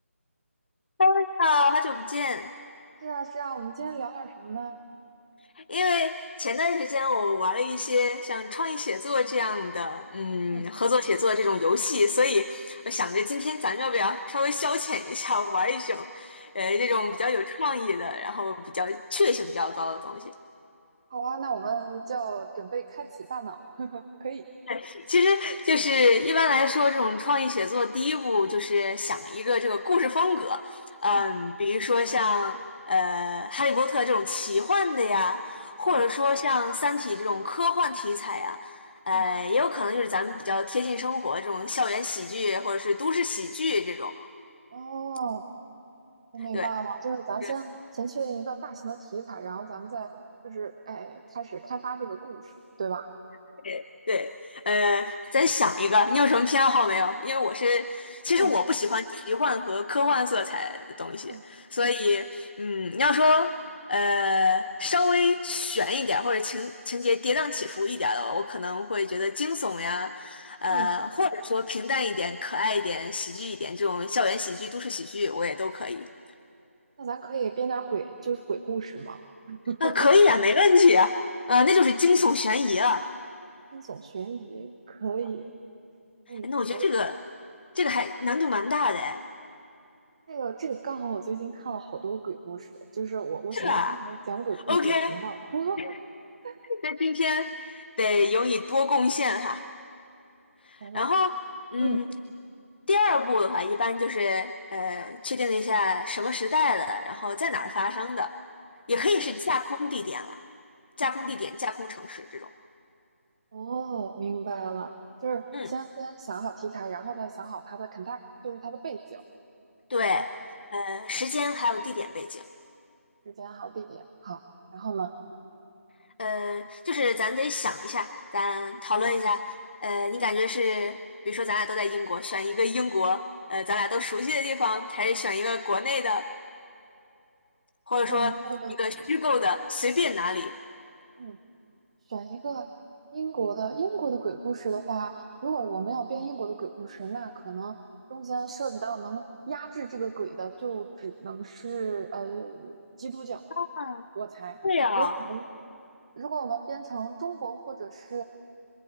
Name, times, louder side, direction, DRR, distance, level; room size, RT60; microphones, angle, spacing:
voice 1, 1.0-2.5 5.6-20.3 24.7-32.6 32.9-44.1 46.5-46.7 47.4-47.5 53.6-63.6 63.9-76.1 79.8-81.2 81.5-83.1 86.4-87.1 87.7-89.2 93.5-94.0 94.7-95.2 95.8-95.9 96.7-99.6 100.6-101.3 101.7-102.0 102.9-108.3 108.9-110.4 111.0-112.5 115.5-115.7 119.9-120.3 120.7-122.4 126.2-129.5 129.8-131.0 131.3-133.2 133.5-136.3 137.9-138.3 138.8-140.5 153.6-154.0 154.6-155.2, left 4 dB, 45° left, 11 dB, 0.6 m, -26 dB
voice 2, 3.0-4.8 10.5-10.7 17.0-17.2 21.1-24.5 31.1-31.2 35.9-36.0 39.1-39.2 44.7-45.4 46.3-50.1 50.4-53.1 58.4-58.5 61.3-61.4 70.7-70.9 77.0-79.2 79.5-80.1 83.7-85.5 86.3-86.9 90.3-96.0 96.4-96.6 100.8-101.2 101.8-102.0 108.9-109.3 111.2-111.3 113.5-114.9 115.2-119.2 120.1-120.3 121.2-121.3 123.3-124.4 124.7-125.2 129.0-129.1 138.1-138.7 141.2-141.4 142.1-142.7 143.1-147.8 148.1-153.5 154.1-154.6 155.0-155.5 156.2-158.2, right 5 dB, 25° right, 8 dB, 0.7 m, -34 dB
25.5 x 22.5 x 8.7 m, 2.6 s
figure-of-eight pair, 170°, 8 cm